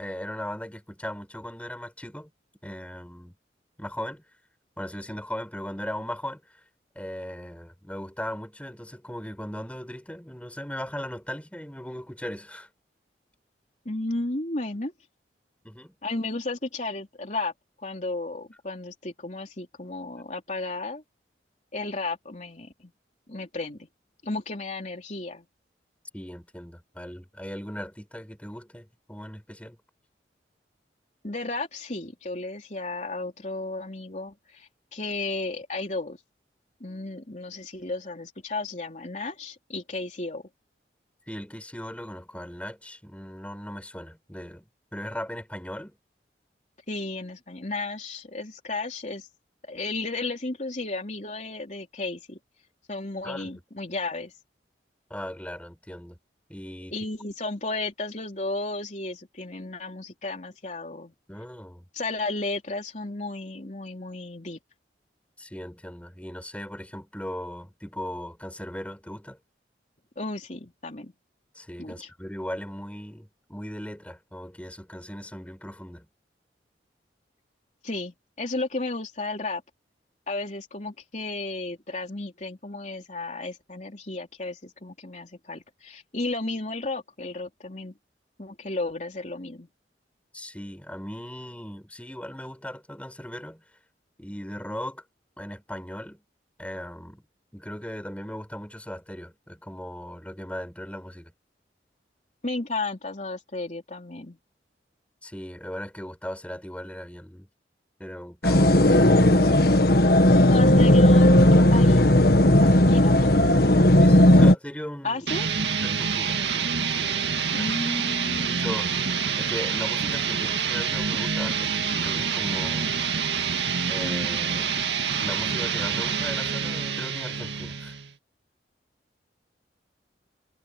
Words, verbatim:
Eh, era una banda que escuchaba mucho cuando era más chico, eh, más joven. Bueno, sigo siendo joven, pero cuando era aún más joven, eh, me gustaba mucho. Entonces, como que cuando ando triste, no sé, me baja la nostalgia y me pongo a escuchar eso. Mm, bueno, Ujú. a mí me gusta escuchar es rap cuando, cuando estoy como así, como apagada. El rap me, me prende, como que me da energía. Sí, entiendo. Al- ¿Hay algún artista que te guste, como en especial? De rap, sí, yo le decía a otro amigo que hay dos. Mm, no sé si los has escuchado, se llama Nash y K C O. Sí, el K C O lo conozco, al Nach no, no me suena. De, ¿pero es rap en español? Sí, en español. Nash es Cash, es, él, él es inclusive amigo de, de Casey. Son Ah, muy, muy llaves. ah, claro, entiendo. Y tipo, Y son poetas los dos y eso, tienen una música demasiado. O no, sea, las letras son muy, muy, muy deep. sí, entiendo. Y no sé, por ejemplo, tipo Cancerbero, ¿te gusta? Uy, sí, también, Sí, mucho. Canserbero igual es muy, muy de letras, como que sus canciones son bien profundas. Sí, eso es lo que me gusta del rap. A veces como que transmiten como esa, esa energía que a veces como que me hace falta. Y lo mismo el rock, el rock también como que logra hacer lo mismo. Sí, a mí, sí, igual me gusta harto Canserbero. Y de rock en español, em, creo que también me gusta mucho Soda Stereo. Es como lo que me adentró en la música. Me encanta Soda Stereo también. Sí, ahora es que Gustavo Cerati igual era bien, era un capo. ¿Soda Stereo es de qué país? ¿Argentino? Sí, sí, Soda Stereo es Ah, un- sí. de Argentina, sí, sí, de Argentina. De hecho, es que la música en general de ellos me gusta harto. Creo que es como eh, la música que más me gusta de la zona, creo que es argentina.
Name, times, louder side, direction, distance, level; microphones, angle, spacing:
voice 1, 0.0-2.3 2.6-3.3 3.8-4.2 4.8-6.6 6.9-12.7 15.6-16.0 26.1-29.8 41.3-44.7 44.9-46.0 53.2-53.5 55.1-56.2 56.5-57.1 61.3-61.8 65.4-69.4 71.5-76.1 90.3-93.6 94.2-95.0 95.4-96.2 96.6-97.2 97.5-101.3 105.2-107.5 108.0-109.1 114.0-115.2 115.8-117.7 118.5-119.1 119.3-123.0 123.9-124.8 125.1-128.0, equal, 10° left, 4.7 m, -38 dB
voice 2, 13.8-14.9 16.0-17.5 17.8-21.0 21.7-22.9 23.3-23.9 24.2-25.4 31.2-36.2 36.8-40.4 46.9-49.3 49.7-52.4 52.9-54.3 56.9-61.1 61.9-64.6 70.1-71.1 71.8-72.1 77.8-79.6 80.3-87.9 88.4-89.7 102.4-104.4 110.5-112.1 112.6-113.5 115.0-115.5 117.5-118.7, left 2 dB, 40° left, 3.5 m, -33 dB
sound 1, 108.4-114.5, left 1 dB, 60° left, 1.8 m, -16 dB
sound 2, 115.3-128.1, right 6 dB, 75° right, 2.1 m, -27 dB
head